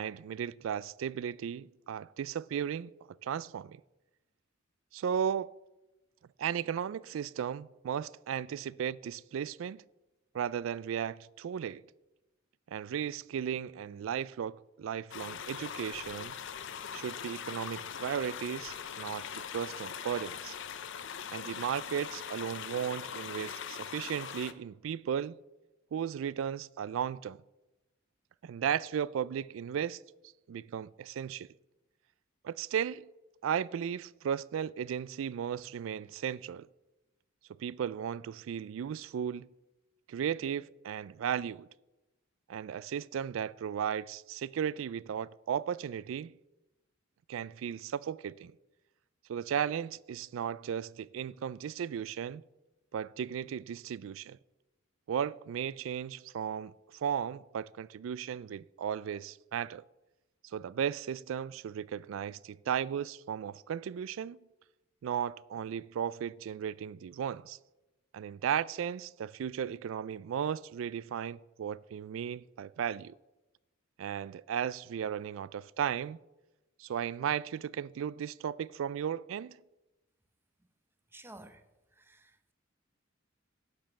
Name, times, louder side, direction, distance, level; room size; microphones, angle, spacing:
voice 1, 0.0-2.9 3.2-3.8 4.9-5.5 6.4-9.8 10.3-11.8 12.7-16.4 16.9-20.6 21.3-25.4 25.9-27.4 28.4-30.0 30.5-31.5 32.4-33.1 33.4-36.7 37.5-39.5 40.1-41.7 42.5-46.4 47.3-48.6 49.3-52.4 52.9-54.4 55.1-59.8 60.5-64.4 65.0-67.6 68.1-73.2 74.0-76.2 76.8-79.6, right 8 dB, 70° right, 0.3 m, -35 dB
sound 1, 15.1-24.5, left 8 dB, 60° left, 0.6 m, -41 dB
voice 2, 81.1-81.6 82.1-82.5, right 2 dB, 10° right, 0.7 m, -52 dB
11.0 x 5.2 x 7.1 m
head